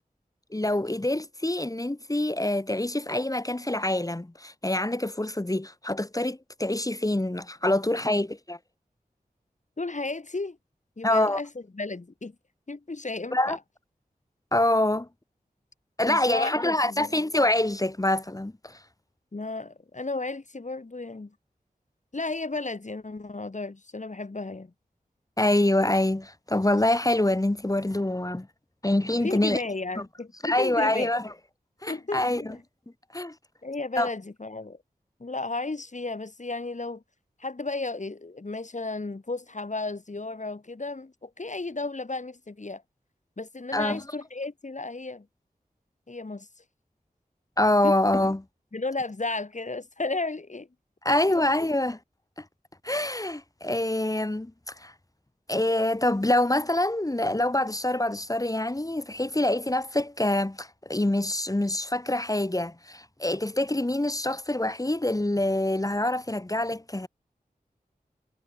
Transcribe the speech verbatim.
لو قدرتي ان انتي آه، تعيشي في اي مكان في العالم، يعني عندك الفرصة دي، هتختاري تعيشي فين على طول حياتك يعني؟ طول حياتي يبقى اه. للأسف بلدي. مش هينفع. اه. لا يعني حتى لو مضطرة. هتسافري انتي وعيلتك مثلا. ما أنا وعيلتي برضو يعني. لا، هي بلدي، أنا ما أقدرش، أنا بحبها يعني. ايوه ايوه. طب والله حلوة ان انتي برضو يعني في في انتماء. انتماء يعني. في ايوه انتماء. ايوه. ايوه. هي طب. بلدي ف لا، هعيش فيها، بس يعني لو حد بقى ي- مثلا فسحة بقى زيارة وكده، اوكي، اي دولة بقى نفسي فيها. بس ان انا اه. اعيش طول حياتي، لا، هي هي مصر. اه. اه. بنقولها بزعل كده، بس هنعمل ايه؟ ايوه ايوه. إيه. إيه طب لو مثلا، لو بعد الشهر بعد الشهر يعني صحيتي لقيتي نفسك آه، مش مش فاكرة حاجة، إيه تفتكري مين الشخص الوحيد اللي, اللي هيعرف يرجع لك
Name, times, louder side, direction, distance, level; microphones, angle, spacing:
voice 1, 0.5-8.6 11.0-11.4 13.3-13.6 14.5-15.1 16.0-18.8 25.4-28.5 28.8-29.6 30.0-30.1 30.4-31.3 31.8-32.6 33.1-33.4 34.0-34.1 43.7-44.0 47.6-48.4 51.1-52.0 52.8-54.9 55.5-67.1, left 1 dB, 20° left, 1.9 m, -25 dB
voice 2, 9.8-10.6 11.0-12.4 12.7-13.6 16.0-17.2 19.3-21.3 22.1-24.7 29.2-31.1 31.9-32.6 33.6-34.8 35.2-37.0 37.4-42.8 43.4-45.3 46.1-46.5 47.8-48.0 48.7-50.7 51.1-51.7, left 3 dB, 50° left, 5.3 m, -34 dB
wide cardioid pair, 55°, 16 cm